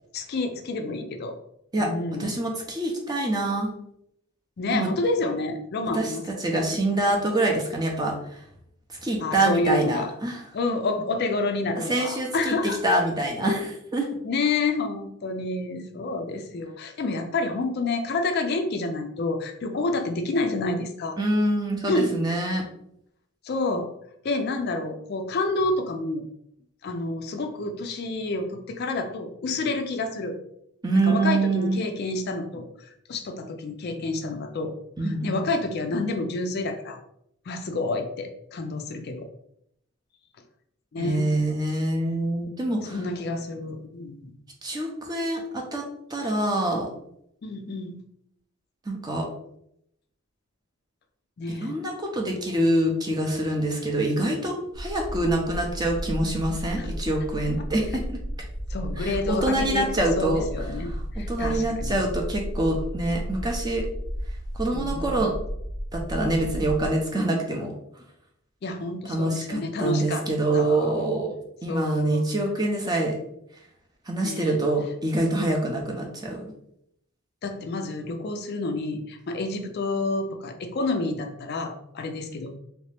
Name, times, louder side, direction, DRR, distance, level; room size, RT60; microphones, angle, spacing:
voice 1, 0.1-1.3 1.8-2.4 4.6-6.6 9.2-10.1 10.5-12.8 14.2-21.2 21.9-22.1 23.4-23.9 24.2-26.2 26.8-30.4 31.0-32.7 33.1-34.7 35.0-37.0 37.5-39.3 40.9-41.3 42.8-44.3 47.4-48.0 51.4-51.8 56.8-56.9 58.7-59.9 60.2-62.0 64.7-65.2 68.6-70.2 70.5-70.9 71.7-72.2 74.2-74.6 77.4-82.5, left 3 dB, 45° left, 5 dB, 0.3 m, -29 dB
voice 2, 2.2-3.7 4.7-4.9 5.9-8.4 9.0-10.4 11.8-14.1 21.2-22.6 30.8-31.8 35.0-35.4 41.0-43.0 44.6-45.8 46.1-46.9 48.9-49.3 51.5-58.2 59.0-60.5 60.8-63.9 64.5-65.3 65.9-67.7 69.1-71.3 71.6-73.2 74.1-76.5, right 1 dB, 20° right, 0 dB, 0.5 m, -25 dB
sound 1, 54.7-66.9, equal, 75° right, 0.8 m, -33 dB
3.2 x 2.8 x 3.3 m, 0.75 s
head